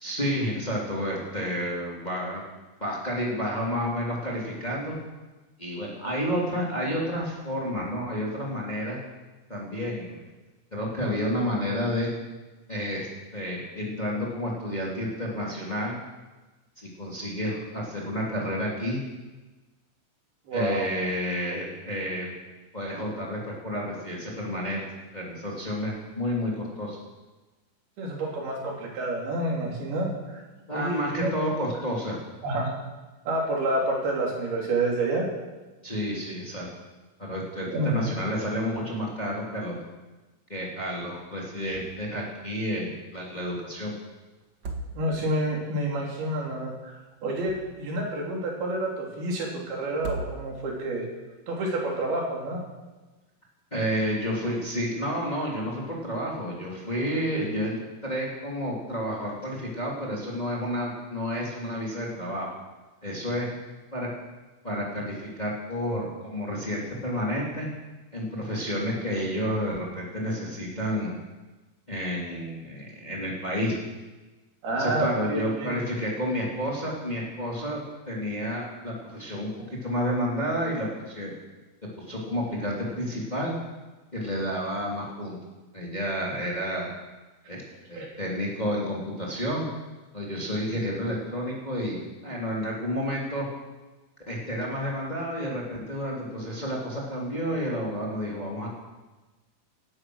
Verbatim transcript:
Sí, exacto. Este, va, vas, cali- vas más o menos calificando. Y bueno, hay otras, hay otras formas, ¿no? Hay otras maneras también. Creo que había una manera de, este, entrando como estudiante internacional, si consigues hacer una carrera aquí, Wow. eh, eh, puedes optar después por la residencia permanente, pero esa opción es muy, muy costosa. Sí, es un poco más complicada, ¿no? Me imagino. Ah, Oye, más y que no- todo costosa. Ajá. Ah, por la parte de las universidades de allá. Sí, sí, exacto. A los estudiantes Ujú. internacionales les sale mucho más caro que a los, que a los residentes aquí en la, la educación. No, sí, me, me imagino, ¿no? Oye, y una pregunta, ¿cuál era tu oficio, tu carrera o cómo fue que tú fuiste por trabajo, ¿no? Eh, yo fui, sí, no, no, yo no fui por trabajo, yo fui, yo entré como trabajador cualificado, pero eso no es una, no es una visa de trabajo. Eso es para, para calificar por, como residente permanente en profesiones que ellos de repente necesitan en, en el país. Entonces, Ah, ok, claro, yo ok. califiqué con mi esposa. Mi esposa tenía la profesión un poquito más demandada y la pusie- le puso como aplicante principal que le daba más puntos. Ella era este, técnico en computación, pues yo soy ingeniero electrónico y bueno, en algún momento este era más demandado y de repente durante el proceso la cosa cambió y el abogado nos dijo, vamos a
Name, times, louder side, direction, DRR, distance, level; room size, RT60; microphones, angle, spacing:
voice 1, 0.0-2.4 2.8-5.0 5.6-9.0 9.5-10.2 10.7-12.1 12.7-16.0 16.8-19.0 20.5-22.3 22.7-24.8 25.1-27.0 30.7-32.2 35.8-36.7 37.2-39.8 40.5-43.9 53.7-62.5 63.0-63.5 63.9-64.1 64.6-67.7 68.1-71.1 71.9-73.8 74.8-81.3 82.0-83.5 84.1-85.4 85.7-86.9 87.5-87.6 87.9-89.7 90.1-93.5 94.3-98.7, equal, 15° left, -3 dB, 2.4 m, -30 dB
voice 2, 20.5-20.9 28.0-30.4 30.7-31.7 32.4-32.7 33.3-35.3 37.7-37.9 44.9-46.9 47.2-51.0 51.5-52.6 74.6-75.7 88.0-88.1, right 1 dB, 85° right, -2 dB, 5.1 m, -29 dB
sound 1, 41.6-42.2 42.4-42.5 44.4-45.4 47.1-48.0 49.9-50.8, right 3 dB, 45° right, 1.6 m, -38 dB
17.0 x 11.5 x 6.3 m, 1.2 s
omnidirectional pair, 4.3 m